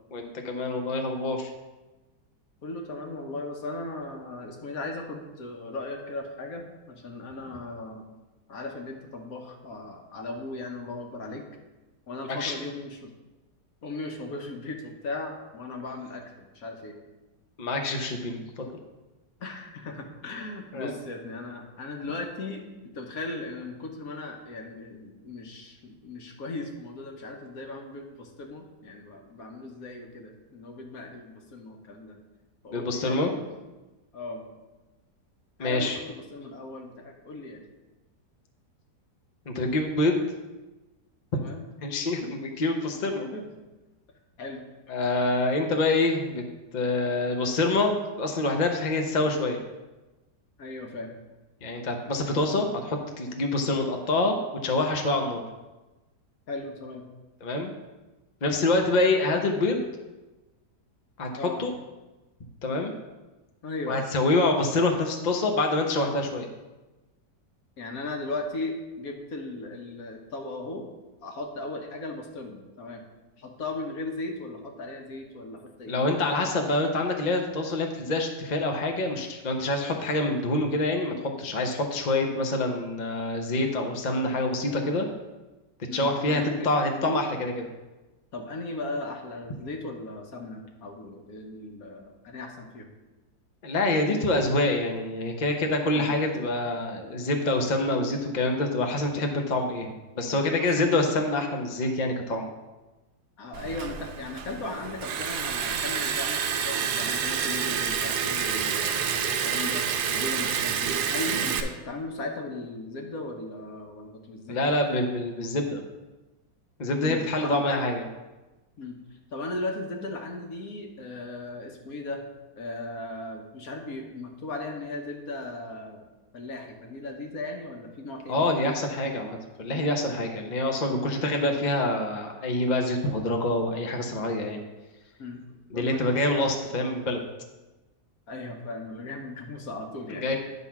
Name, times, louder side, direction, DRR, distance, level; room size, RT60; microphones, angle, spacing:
voice 1, 0.1-1.5 12.3-12.5 17.6-18.8 20.7-20.9 32.7-33.3 35.6-36.0 39.5-40.2 41.8-43.3 44.9-46.4 46.7-49.6 51.6-54.4 54.6-55.4 57.4-57.7 58.4-59.8 61.2-61.7 62.6-62.9 63.9-66.5 75.9-85.1 85.9-87.6 93.6-102.5 111.3-111.5 114.5-115.8 116.8-118.1 128.3-134.6 135.7-137.2 140.1-140.4, left 2 dB, 45° left, 3 dB, 0.6 m, -26 dB
voice 2, 2.6-8.0 8.5-11.4 12.1-13.1 13.8-16.9 19.4-32.2 32.6-33.6 34.1-34.4 35.6-37.6 41.3-41.7 43.3-43.4 44.4-44.6 50.6-51.1 56.5-57.1 61.4-61.6 63.6-64.1 67.8-70.8 71.2-73.0 73.4-76.1 85.9-86.7 87.0-87.2 88.3-92.9 95.9-96.1 100.3-100.9 103.4-109.8 110.1-114.6 117.0-117.6 118.8-119.0 119.3-122.2 122.6-126.1 126.3-128.5 135.2-135.4 135.7-136.1 138.3-140.2, left 2 dB, 60° left, 3 dB, 1.4 m, -37 dB
Liquid, 103.5-111.6, right 7 dB, 75° right, 1.2 m, -28 dB
9.5 x 4.1 x 5.8 m, 1.1 s
omnidirectional pair, 1.9 m